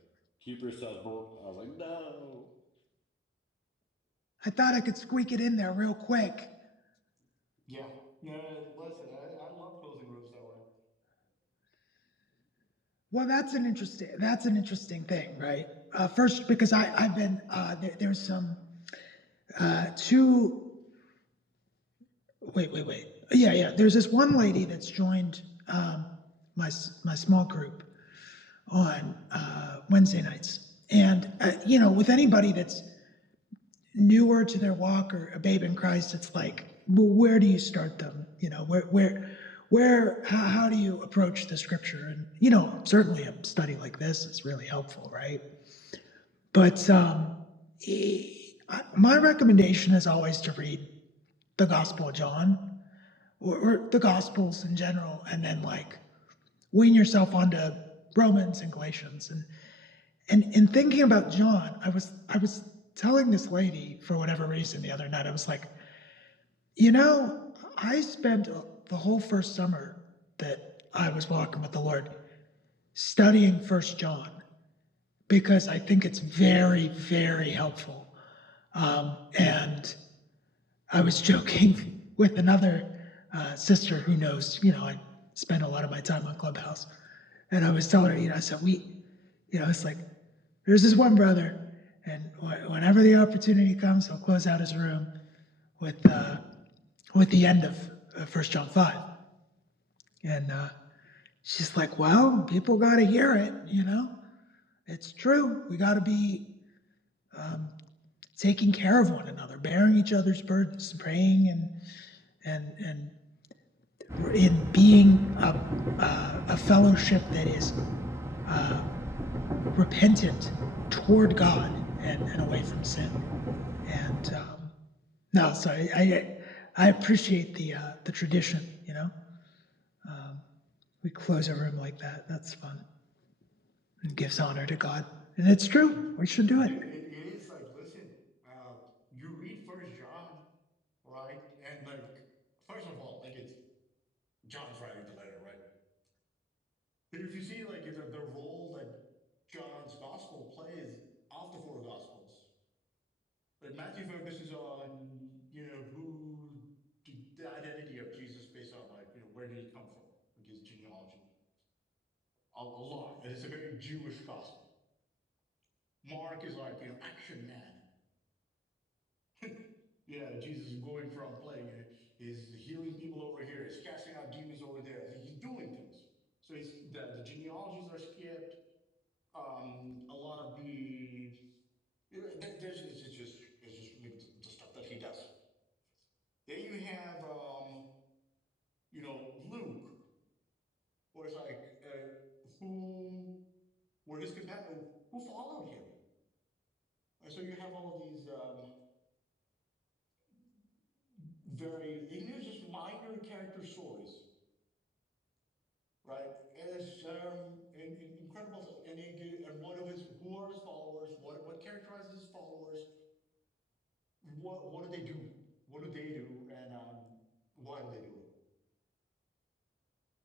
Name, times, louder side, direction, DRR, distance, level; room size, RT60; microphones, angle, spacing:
voice 1, 0.4-2.5, left 1 dB, 30° left, 2 dB, 2.0 m, -42 dB
voice 2, 4.4-6.5 13.1-15.6 15.9-18.6 18.9-19.2 19.5-20.5 22.4-23.0 23.3-25.4 25.7-26.0 26.6-27.7 28.1-30.6 30.9-32.8 33.9-36.5 36.9-45.4 45.7-46.0 46.5-47.3 47.8-50.9 51.6-52.6 53.4-55.8 56.7-57.7 58.1-59.9 60.3-62.6 63.0-66.1 66.8-68.6 68.9-69.9 70.4-70.6 70.9-72.0 73.0-74.3 75.3-78.5 78.7-79.9 80.9-81.8 82.2-82.8 83.3-85.0 85.4-87.2 87.5-88.8 89.5-89.9 90.7-91.5 92.0-95.1 95.8-96.4 97.1-99.0 100.2-100.7 101.4-104.1 104.9-106.4 107.3-107.7 108.4-112.2 112.4-113.1 114.1-115.6 116.0-117.7 118.4-118.8 119.7-120.5 120.9-123.1 123.8-124.7 125.3-129.1 130.0-130.4 131.1-132.8 134.0-135.0 135.4-136.7, left 1 dB, 60° left, 10 dB, 1.0 m, -25 dB
voice 3, 8.2-10.6 136.5-138.1 138.4-138.8 139.1-140.4 141.0-142.1 142.6-143.6 144.4-145.6 147.1-149.0 149.5-151.0 151.3-152.5 153.6-156.6 157.0-160.0 160.4-161.2 162.5-164.6 166.0-167.8 169.3-169.6 170.1-176.0 176.4-178.4 179.3-181.4 182.1-185.3 186.5-187.8 188.9-189.9 191.1-192.1 192.4-193.3 194.1-194.8 195.1-195.9 197.2-198.7 200.3-200.6 201.1-204.2 206.0-212.8 214.2-215.3 215.7-217.1 217.5-218.2, equal, ahead, -2 dB, 8.0 m, -48 dB
sound 1, 114.1-124.3, equal, 15° right, 2.0 m, -34 dB
21.0 x 19.5 x 8.8 m, 0.89 s
head